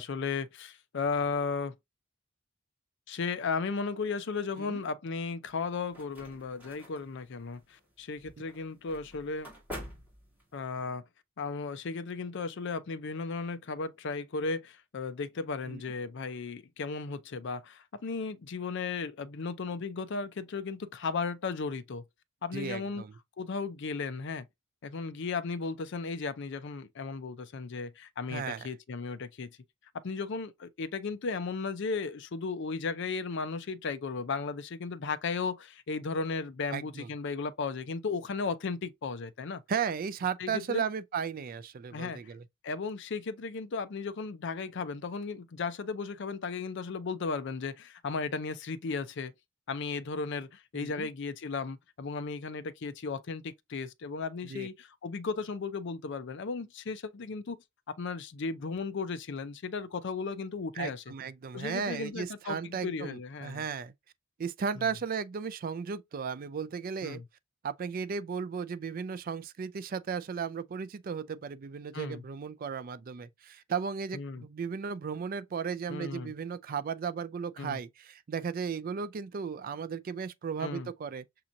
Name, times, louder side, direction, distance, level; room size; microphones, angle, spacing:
voice 1, 0.0-1.7 3.1-9.5 10.5-11.0 11.4-22.0 22.4-23.0 23.4-24.5 24.8-29.5 29.9-39.6 40.4-40.8 41.9-42.3 42.6-49.3 49.7-57.6 57.9-61.0 61.5-63.6 64.8-64.9 67.0-67.2 71.9-72.2 74.1-74.4 75.9-76.3 77.6-77.8 80.6-80.9, left 4 dB, 55° left, 0.5 m, -35 dB
sound 1, 5.5-10.8, left 1 dB, 10° right, 2.3 m, -48 dB
voice 2, 22.5-23.1 28.3-28.7 36.7-37.1 39.7-42.4 50.7-51.1 54.4-54.7 60.8-63.9 64.4-67.2 67.6-81.2, right 6 dB, 40° right, 0.3 m, -35 dB
6.1 x 2.8 x 2.5 m
head